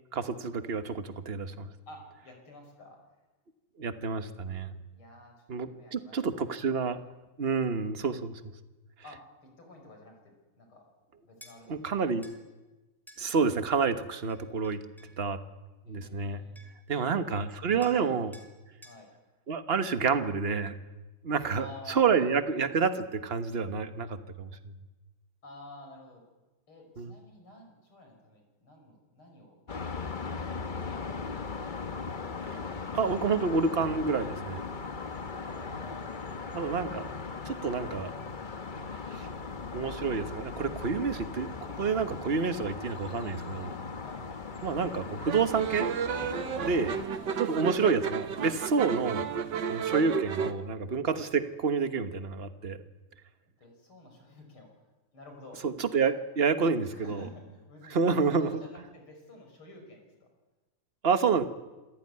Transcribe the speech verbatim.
仮卒時はちょこちょこ手出してました。あ、やってますか？やってましたね。もう、いや、ちょちょっとちょっと特殊なうん、そうそうそうそう。あ、ビットコインとかじゃなくて、なんか別のあれでもう、すか？かなりそうですね、かなり特殊なところ行ってたんですね。でもなんか、それはでもはい。わある種ギャンブルで、なんか将来にあ役役立つって感じではななかったかもしれない。ああ、なるほど。え、うん。ちなみになん将来のためって何の何をやろうと思ってるんですか？あ、僕ほんとオルカンぐらいですね。あとなんか、ちょっとなんか面白いやつが、なこれ固有名詞って、ここでなんか固有名詞とか言っていいのかわかんないんすけど、まあ、なんかこう不動産系で、ちょっと面白いやつが、別荘のその所有権をなんか分割して購入できるみたいなのがあって。別荘の所有権を、なるほど。そう、ちょっとやややこいんですけど。難しい。不動産じゃなくて別荘の所有権ですか？あ、そうなん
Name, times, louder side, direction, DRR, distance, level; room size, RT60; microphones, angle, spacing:
voice 1, 0.1-1.7 3.8-4.7 5.5-7.0 7.4-8.4 11.7-12.2 13.2-14.8 15.2-15.4 15.9-16.4 16.9-18.3 19.5-20.7 21.2-24.7 27.0-27.1 32.9-34.6 36.5-37.1 37.4-38.1 39.1-39.3 39.7-41.5 41.8-43.8 44.6-45.9 46.6-46.9 47.4-49.3 49.7-52.8 55.6-57.2 57.9-58.5 61.0-61.4, right 5 dB, 35° right, 9 dB, 1.1 m, -28 dB
voice 2, 1.9-3.0 4.9-6.2 9.0-10.8 11.2-12.2 15.8-16.6 17.0-17.4 17.9-18.2 18.8-19.1 21.6-22.6 25.4-26.2 26.7-29.6 34.9-36.6 44.0-44.3 46.7-47.8 49.9-50.1 51.0-51.3 53.6-54.7 55.1-55.6 56.9-60.3, left 1 dB, 75° left, 3 dB, 6.6 m, -51 dB
sound 1, 11.4-11.6 12.2-12.4 13.1-13.2 14.3-15.2 16.2-16.3 16.6-16.9 17.8-18.0 18.3-18.5 18.8-19.0, equal, ahead, 3.9 m, -53 dB
sound 2, 29.7-47.0, left 4 dB, 35° left, 0.7 m, -38 dB
sound 3, 45.3-50.5, right 7 dB, 60° right, 1.7 m, -32 dB
27.0 x 15.0 x 9.7 m, 1.1 s
omnidirectional pair, 2.4 m